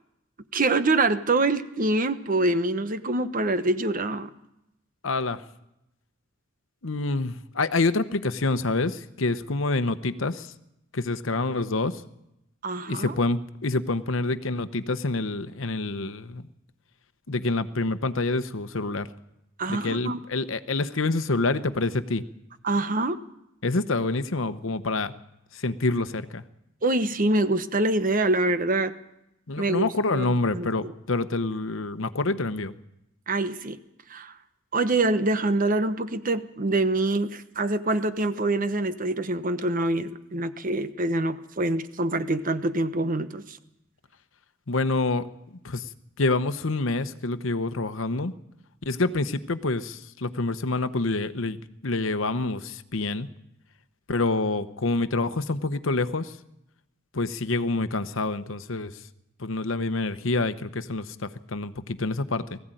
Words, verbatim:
Quiero llorar todo el tiempo, Emi, no sé cómo parar de llorar. Ala. Mm, hay, hay otra aplicación, ¿sabes? Que es como de notitas que se descargan los dos y se Ajá. pueden, y se pueden poner de que notitas en el, en el, de que en la primera pantalla de su celular. De que él, Ah, él, él escribe en su celular y te aparece a ti. ajá. Eso está buenísimo, como para sentirlo cerca. Uy, sí, me gusta la idea, la verdad. No, Me no me gusta acuerdo el nombre, bastante. pero, pero te l- me acuerdo y te lo envío. Ay, sí. Oye, y al- dejando hablar un poquito de, de mí, ¿hace cuánto tiempo vienes en esta situación con tu novia, en la que pues ya no pueden compartir tanto tiempo juntos? Bueno, pues llevamos un mes, que es lo que llevo trabajando. Y es que al principio, pues, la primera semana, pues, le, le- le llevamos bien. Pero como mi trabajo está un poquito lejos, pues sí llego muy cansado. Entonces, pues no es la misma energía y creo que eso nos está afectando un poquito en esa parte.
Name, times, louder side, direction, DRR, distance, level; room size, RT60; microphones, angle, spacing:
voice 1, 0.5-4.3 12.6-13.1 19.6-20.2 22.6-23.2 26.8-28.9 29.6-29.9 30.1-30.3 30.5-30.9 33.3-33.8 34.1-34.3 34.7-43.6, right 2 dB, 40° right, 11 dB, 1.0 m, -25 dB
voice 2, 5.0-5.4 6.8-10.5 10.9-12.0 12.9-16.5 17.3-19.1 19.7-22.2 23.6-25.1 25.5-26.4 29.5-32.7 44.7-45.2 45.6-45.9 46.2-48.3 48.8-53.3 54.1-56.3 57.1-58.9 59.4-62.6, left 3 dB, 70° left, 12 dB, 1.0 m, -27 dB
19.5 x 15.0 x 9.1 m, 0.86 s
head